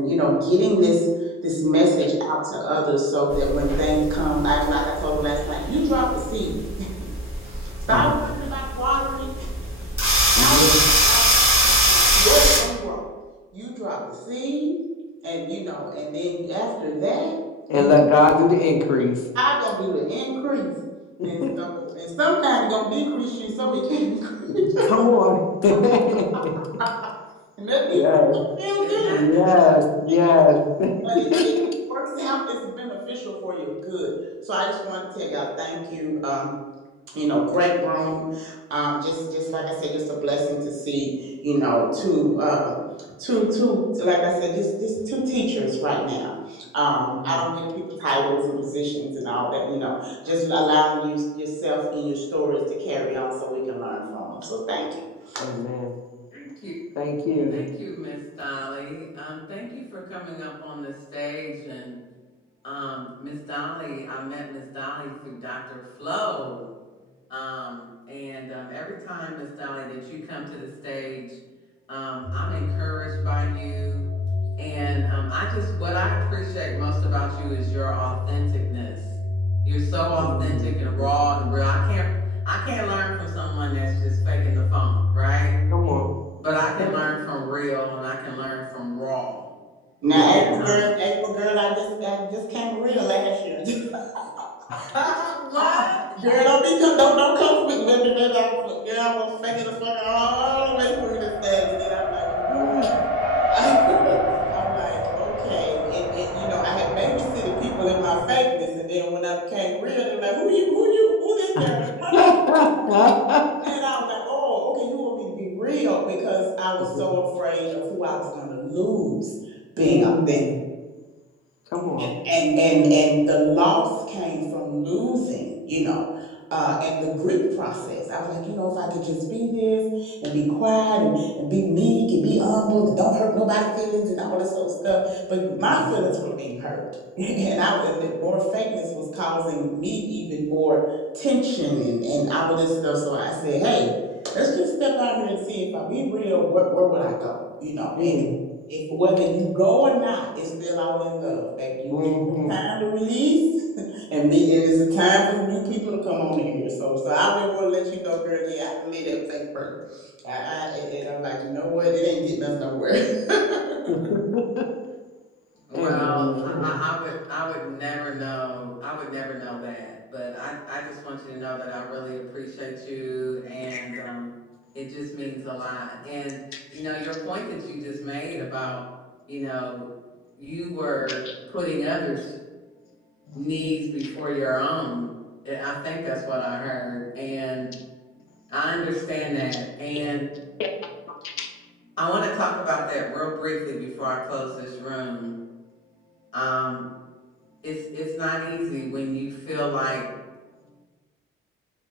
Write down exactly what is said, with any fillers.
you know, getting this this message out to others so that when things come, I like I told them last night, you drop a seed. Stop worrying about watering it. What's gonna grow? You drop the seed, and you know, and then after that, and let God do the increase. I'm gonna do the increase, and, so, and sometimes gonna decrease you so we can increase. Come on. And that means yes. Don't feel good. Yes, yes. But it, it works out. It's beneficial for your good. So I just want to tell y'all thank you. Um, you know, great room. Um, just, just like I said, just a blessing to see. You know, two, uh, two, two. Like I said, just, just two teachers right now. Um, I don't give people titles and positions and all that. You know, just allowing you yourself and your stories to carry on so we can learn from them. So thank you. Amen. Thank you. Thank you. Thank you, Miss Dolly. Um, thank you for coming up on the stage. And um, Miss Dolly, I met Miss Dolly through Doctor Flo. Um, and um, every time, Miss Dolly, that you come to the stage, um, I'm encouraged by you. And um, I just, what I appreciate most about you is your authenticness. You're so authentic and raw and real. I can't, I can't learn from someone that's just faking the funk, right? Come on. But I can learn from real, and I can learn from raw. Now, April girl, April girl, I just, I just came real last year. What? Girl, don't be don't don't come for me, baby, baby. I'm, girl, I'm gonna fake it the fuck all the way through this thing, and then I'm like, I'm like, okay, and, and you know, I had babysitted people in my fakeness, and then when I became real, they were like, who you, who you, who this girl? And I was like, oh, okay, you want me to be real, because I was so afraid of who I was gonna lose being authentic. Come on. And, and and the loss came from losing, you know, uh, and the grief process. I was like, you know, if I could just be this and be quiet and, and be meek and be humble and don't hurt nobody's feelings and all this sort of stuff. But my feelings were being hurt. And I was, the more fakeness was causing me even more tension and, and all this stuff. So I said, hey, let's just step out here and see if I be real, where, where would I go? You know, and if whether you go or not, it's still all in love, baby. You mm-hmm. It's time to release, and me, it is a time for new people to come on in here. So, so I really want to let you know, girl. Yeah, I believe that fake person. I, I, and I'm like, you know what? It ain't getting us nowhere. Well, I, I would, I would never know. I would never know that. But I, I just want you to know that I really appreciate you, and um, it just means a lot. And, you know, your point that you just made about, you know, you were putting others' needs before your own. I think that's what I heard. And I understand that. And I want to talk about that real briefly before I close this room. Um, it's, it's not easy when you feel like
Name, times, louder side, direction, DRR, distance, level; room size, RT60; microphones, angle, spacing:
voice 1, 0.0-6.9 7.4-9.5 10.1-10.6 11.0-11.3 11.6-13.0 13.5-14.8 15.2-17.3 17.7-17.9 19.3-20.7 21.2-24.9 26.8-27.1 27.6-28.2 28.6-29.2 31.0-31.5 31.9-34.1 34.4-36.5 37.1-42.7 43.2-54.9 55.3-55.4 90.0-94.4 94.8-94.9 96.2-103.0 103.5-112.3 113.6-119.3 119.8-120.5 122.0-136.8 137.2-140.8 141.1-143.9 144.2-148.2 148.7-152.1 152.5-153.4 153.8-164.1, equal, 85° right, -2 dB, 0.8 m, -23 dB
sound 1, 3.3-12.6, equal, 10° right, 0.9 m, -19 dB
voice 2, 10.4-10.7 17.7-19.2 21.2-21.5 24.9-26.5 27.9-28.4 29.1-30.9 31.3-31.7 47.3-47.4 55.4-55.9 57.0-57.6 80.1-80.7 81.0-81.1 85.7-86.1 86.8-86.9 90.1-90.4 94.7-94.9 95.6-95.8 102.5-102.9 111.6-111.7 112.1-113.7 116.9-117.0 119.8-120.5 121.7-122.1 135.5-135.8 147.9-148.3 151.9-152.5 163.9-164.6 165.7-166.7 173.7-174.0 176.5-176.6 190.6-190.7 191.2-191.5, left 3 dB, 75° left, 3 dB, 0.4 m, -20 dB
voice 3, 28.8-29.9 56.3-56.8 57.5-62.0 62.6-66.7 67.3-71.4 71.9-74.0 74.6-79.0 79.7-85.5 86.4-89.5 90.1-90.9 94.9-96.0 165.7-174.3 174.7-176.4 176.7-178.8 179.3-179.8 180.4-182.4 183.3-185.1 185.4-187.7 188.5-190.3 192.0-195.4 196.3-196.8 197.6-200.0, equal, 25° left, -5 dB, 0.7 m, -29 dB
sound 2, 72.2-85.9, left 2 dB, 25° right, 0.6 m, -25 dB
Race car auto racing, 100.0-108.2, equal, 65° right, 0.9 m, -25 dB
2.4 x 2.2 x 3.0 m, 1.2 s
cardioid pair, 175°, 21 cm